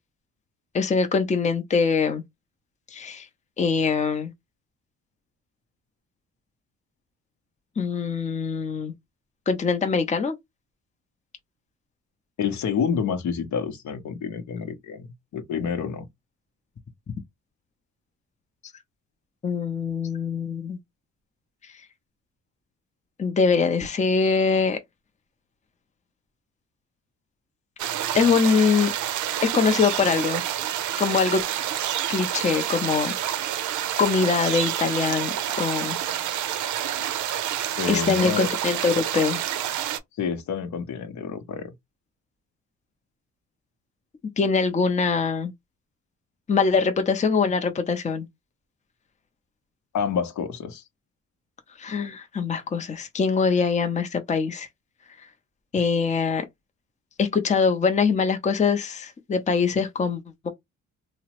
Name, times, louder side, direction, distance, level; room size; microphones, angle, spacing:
voice 1, 0.7-2.2 2.9-3.3 3.6-4.3 7.8-8.9 9.5-10.4 19.4-20.8 21.6-21.7 23.2-24.8 28.1-28.9 29.4-30.4 31.0-31.4 32.1-33.1 34.0-36.0 37.9-39.4 44.4-45.5 46.5-48.3 51.8-54.7 55.7-56.4 57.2-60.5, left 5 dB, 25° left, 0.6 m, -23 dB
voice 2, 12.4-15.1 15.3-16.0 37.8-38.5 40.2-41.7 49.9-50.8, left 6 dB, 70° left, 0.8 m, -28 dB
sound 1, 27.8-40.0, right 11 dB, 75° right, 0.5 m, -28 dB
2.8 x 2.0 x 2.8 m
cardioid pair, 90°, 30 cm